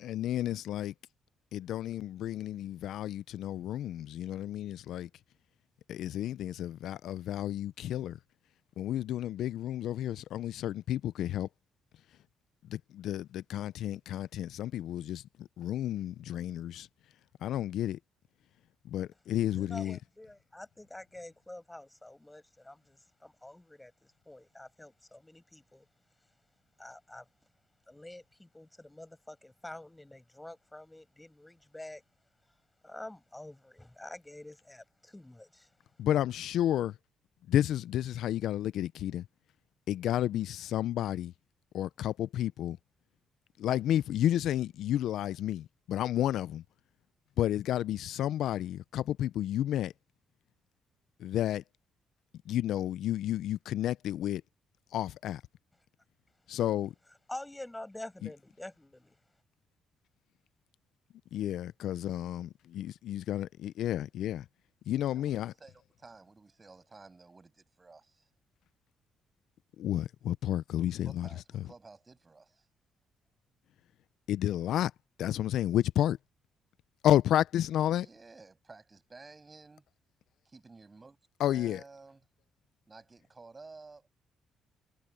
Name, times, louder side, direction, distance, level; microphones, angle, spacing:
voice 1, 0.0-0.9 1.5-5.1 5.9-8.2 8.8-11.5 12.7-15.2 15.6-16.9 17.4-18.0 18.9-20.0 36.0-36.9 37.5-39.2 39.9-41.3 41.7-42.8 43.6-46.6 47.4-49.9 51.2-51.6 52.5-54.4 54.9-55.4 56.5-56.9 61.3-64.4 64.9-65.5 69.8-71.3 74.3-74.9 75.2-76.2 77.0-78.1 81.4-81.8, left 12 dB, 80° left, 0.4 m, -31 dB
voice 2, 19.5-23.9 24.3-25.9 26.8-27.2 27.9-32.0 32.8-35.7 57.3-59.2, left 1 dB, 10° left, 5.7 m, -47 dB
voice 3, 65.1-68.3 71.0-72.7 77.8-79.8 80.4-81.2 81.5-82.3 82.9-84.1, right 3 dB, 30° right, 7.9 m, -53 dB
cardioid pair, 75°, 0 cm